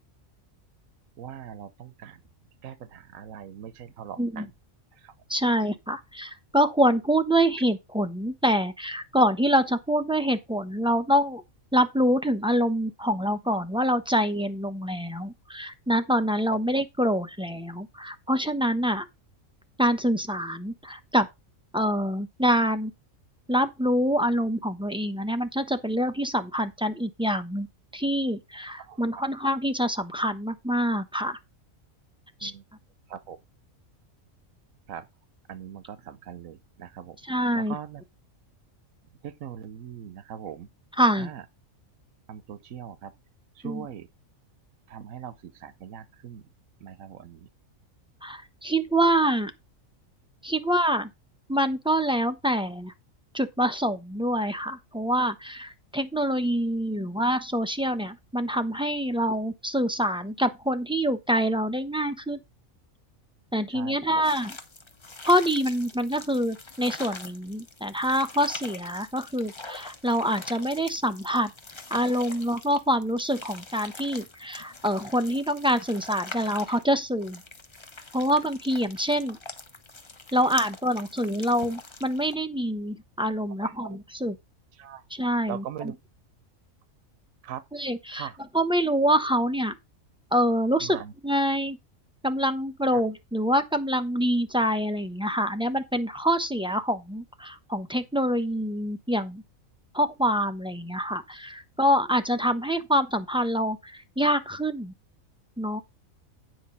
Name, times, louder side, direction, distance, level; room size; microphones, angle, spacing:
voice 1, 1.2-2.2 2.6-4.5 4.9-5.2 16.5-16.6 28.8-29.0 32.4-32.6 33.1-33.4 34.9-35.1 35.5-37.2 37.5-38.0 39.2-40.7 41.2-41.5 42.3-43.1 43.5-44.1 44.9-46.5 46.8-47.5 63.7-64.2 83.6-84.0 84.7-85.0 85.5-85.9 87.4-87.6 88.1-88.4 90.8-91.1 92.9-93.0, right 9 dB, 80° right, 1.3 m, -41 dB
voice 2, 5.3-11.4 11.7-19.0 19.8-21.3 21.7-22.9 23.5-27.7 27.9-31.4 32.4-32.5 37.3-37.7 41.0-41.3 43.6-43.8 48.2-49.5 50.4-51.1 51.5-52.9 53.3-62.4 63.5-64.5 65.2-71.5 71.9-77.4 78.1-79.4 80.3-84.3 85.2-85.6 87.8-88.2 88.5-89.8 90.3-91.0 91.2-91.8 92.2-99.4 99.9-104.9 105.6-105.8, equal, 5° right, 0.8 m, -25 dB
sound 1, 64.2-82.3, left 3 dB, 25° left, 0.9 m, -44 dB
9.7 x 5.2 x 5.4 m
omnidirectional pair, 1.4 m